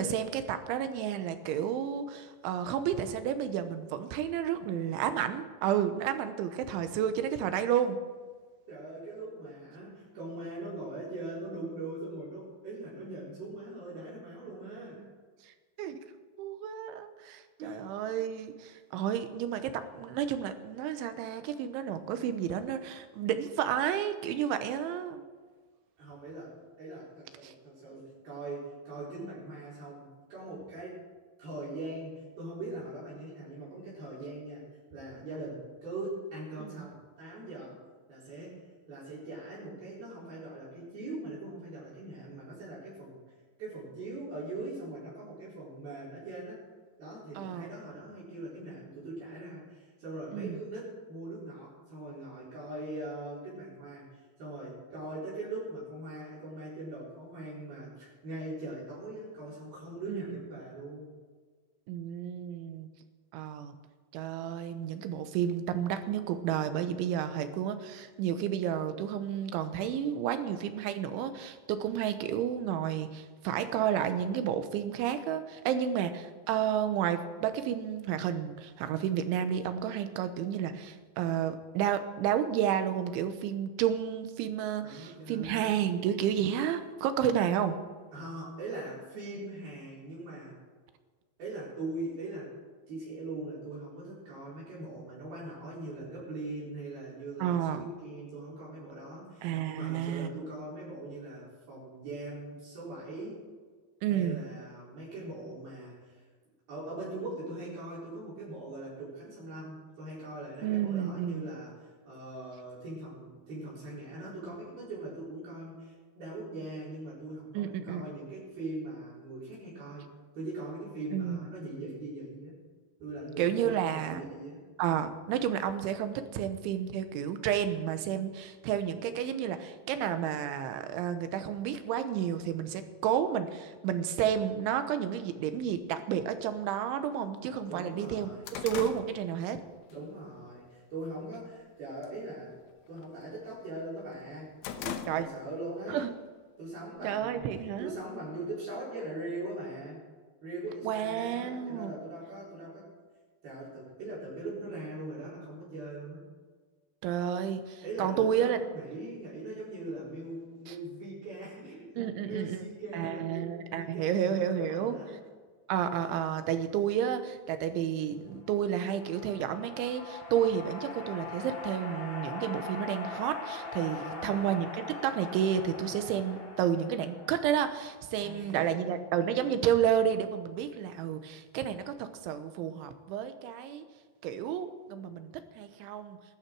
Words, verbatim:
Xem cái tập đó đó nha, là kiểu uh, không biết tại sao đến bây giờ mình vẫn thấy nó rất là ám ảnh. Ừ, nó ám ảnh từ cái thời xưa cho đến cái thời đây luôn. Trời ơi, cái lúc mà con ma nó ngồi ở trên, nó đung đưa xong rồi nó, ý là nó nhìn xuống má ơi đã ra máu luôn á. Trời ơi. Ôi, nhưng mà cái tập nói chung là nói sao ta, cái phim đó là một cái phim gì đó nó đỉnh vãi, kiểu như vậy á. Không, ý là ý là thật sự thật sự coi coi Kính Vạn Hoa xong có một cái thời gian, tôi không biết là hồi đó bạn như thế nào, nhưng mà có một cái thời gian nha, là gia đình cứ ăn cơm Ừ. xong tám giờ là sẽ là sẽ trải một cái, nó không phải gọi là cái chiếu mà nó cũng không phải gọi là cái nệm, mà nó sẽ là cái phần cái phần chiếu ở dưới, xong rồi nó có một cái phần mền ở trên đó. Đó thì Ờ. hai đó hồi đó hay kêu là cái nệm, tụi tôi trải ra, xong rồi mấy đứa Ừ. nít mua nước ngọt, xong rồi ngồi coi ờ, Kính Vạn Hoa, xong rồi coi tới cái lúc mà con hoa con ma trên đồi có hoang mà ngay trời tối á, coi xong không đứa nào dám Ừ. về luôn. Ừm, Ờ, trời ơi, những cái bộ phim tâm đắc nhất cuộc đời, bởi vì bây giờ thiệt luôn á, nhiều khi bây giờ tôi không còn thấy quá nhiều phim hay nữa, tôi cũng hay kiểu ngồi phải coi lại những cái bộ phim khác á. Ê, nhưng mà ờ, ngoài ba cái phim hoạt hình hoặc là phim Việt Nam đi, ông có hay coi kiểu như là ờ, đa đa quốc gia luôn không, kiểu phim Trung, phim ờ, có phim có Hàn, kiểu kiểu vậy á, có coi phim Hàn không? Ờ, đấy là phim Hàn, nhưng mà ấy là tôi ấy là chia sẻ luôn là tôi không có thích coi mấy cái bộ mà nó quá nổi như là Goblin hay là như Ờ. là Squid Game, tôi không coi mấy bộ đó. Nhưng mà hồi xưa là À. tôi coi mấy bộ như là Phòng Giam số bảy, hay Ừ. là mấy cái bộ mà ở ở bên Trung Quốc thì tôi hay coi, tôi có một cái bộ gọi là Trùng Khánh Xâm Lâm, tôi hay coi lại Ừ. mấy bộ đó, như Ừ. là ờ, Thiên Thần Thiên Thần Sa Ngã đó, tôi coi mấy, nói chung là tôi cũng coi đa quốc gia, nhưng mà tôi không Ừ. có Ừ. Ừ. coi những cái phim mà người khác hay coi. Tôi chỉ coi mấy cái phim mà Ừ. nó dị dị dị dị á, tôi là người kiểu như ghét người sợ là dị á. ờ, nói chung là ông sẽ không thích xem phim theo kiểu trend, mà xem theo những cái cái giống như là cái nào mà ờ, người ta không biết quá nhiều thì mình sẽ cố mình mình xem nó có những cái gì- điểm gì đặc biệt ở trong đó, đúng không, chứ không phải là Đúng đi theo rồi, cái xu hướng một cái trend nào hết. đúng rồi, tôi không có, chờ ý là tôi không tải TikTok chơi luôn đó bà, Trời. thật sự luôn á. Tôi sống Trời ơi, bằng thiệt hả? tôi sống bằng YouTube Short với lại Reel á mà, Reel của Instagram á, cho nên là Wow. tôi đâu có tôi đâu có trời, từ ý là từ cái lúc nó ra luôn rồi đó là không có chơi luôn á. Trời ơi, Ý là còn tôi tôi á là nghĩ nghĩ nó giống như là Mu Musica ừ, ừ, ừ, ừ. Musica À, à, hiểu Musica hiểu hiểu Musical vậy hiểu. đó. Ờ ờ ờ, tại vì tôi á, tại tại vì tôi là hay kiểu theo dõi mấy cái, tôi thì bản chất của tôi là thể thích theo những cái bộ phim nó đang hot, thì thông qua những cái TikTok này kia thì tôi sẽ xem từ những cái đoạn cut đó đó, xem đại là như là ừ nó giống như trailer đi, để mà mình biết là ừ cái này nó có thật sự phù hợp với cái kiểu mà mình thích hay không,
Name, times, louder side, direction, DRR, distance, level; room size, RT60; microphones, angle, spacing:
voice 1, 0.0-8.0 14.8-15.1 15.8-16.0 16.4-25.2 27.4-27.5 36.6-36.9 47.4-47.7 50.3-50.6 60.1-60.4 61.9-62.9 63.3-63.8 64.1-87.8 97.4-97.9 99.4-100.3 104.0-104.4 110.6-111.5 117.6-118.0 121.1-121.5 123.4-124.2 124.8-139.6 145.1-145.3 145.9-146.1 147.0-148.0 150.8-151.9 157.0-158.6 160.7-160.8 162.0-162.7 162.9-165.0 165.7-183.9 184.2-186.2, right 9 dB, 90° right, 9 dB, 3.4 m, -31 dB
voice 2, 8.7-15.0 17.6-17.9 26.0-31.0 31.4-34.6 34.9-37.8 38.1-38.6 38.9-43.2 43.6-46.6 47.0-61.1 84.8-85.7 88.1-90.5 91.4-92.5 92.9-103.4 104.1-106.2 106.7-111.7 112.1-120.1 120.3-122.5 123.0-124.6 137.6-138.5 139.9-142.6 142.9-146.0 146.6-147.5 147.8-150.0 150.4-152.8 153.4-156.2 157.8-165.2 173.8-174.5 178.2-178.9, right 2 dB, 55° right, -8 dB, 6.3 m, -41 dB
sound 1, 135.6-135.7 136.6-136.7 137.1-137.2 137.6-140.0 140.4-140.7 141.1-141.6 141.9-142.2 142.5-143.8 144.1-145.6 146.0-146.1 147.0-147.9, left 9 dB, 85° left, 2.0 m, -41 dB
sound 2, 168.4-178.0, left 3 dB, 55° left, 4.8 m, -42 dB
20.0 x 12.0 x 4.7 m, 1.5 s
omnidirectional pair, 5.3 m